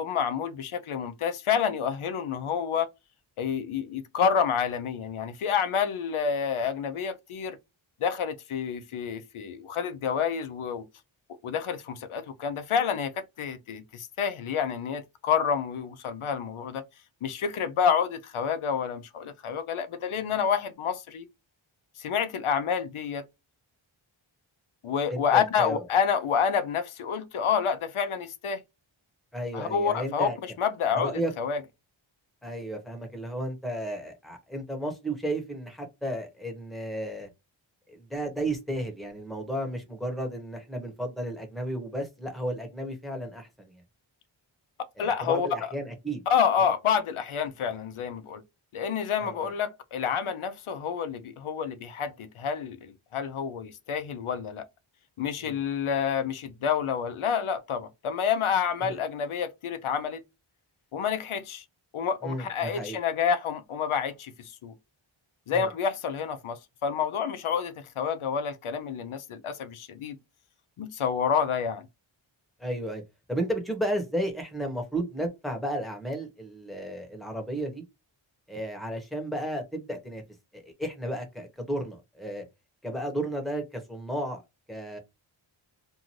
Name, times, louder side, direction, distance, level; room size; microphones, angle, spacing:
voice 1, 0.0-2.9 3.4-7.6 8.0-10.9 11.4-16.8 17.2-21.3 22.0-23.2 24.8-28.6 29.5-30.3 30.6-31.1 31.4-31.6 45.0-45.5 46.3-48.4 48.7-54.7 55.2-60.2 60.9-61.6 61.9-64.7 65.5-70.2 70.8-71.9, left 7 dB, 80° left, 0.6 m, -28 dB
voice 2, 25.1-25.8 29.3-30.4 30.9-31.3 32.4-37.3 37.9-43.8 45.0-46.2 49.2-49.5 55.4-55.6 58.8-59.0 62.2-63.0 65.5-65.7 72.6-73.0 73.3-77.8 78.5-80.2 80.5-82.4 82.8-84.4 84.7-85.0, right 1 dB, ahead, 1.0 m, -33 dB
2.7 x 2.4 x 3.0 m
wide cardioid pair, 80°, 49 cm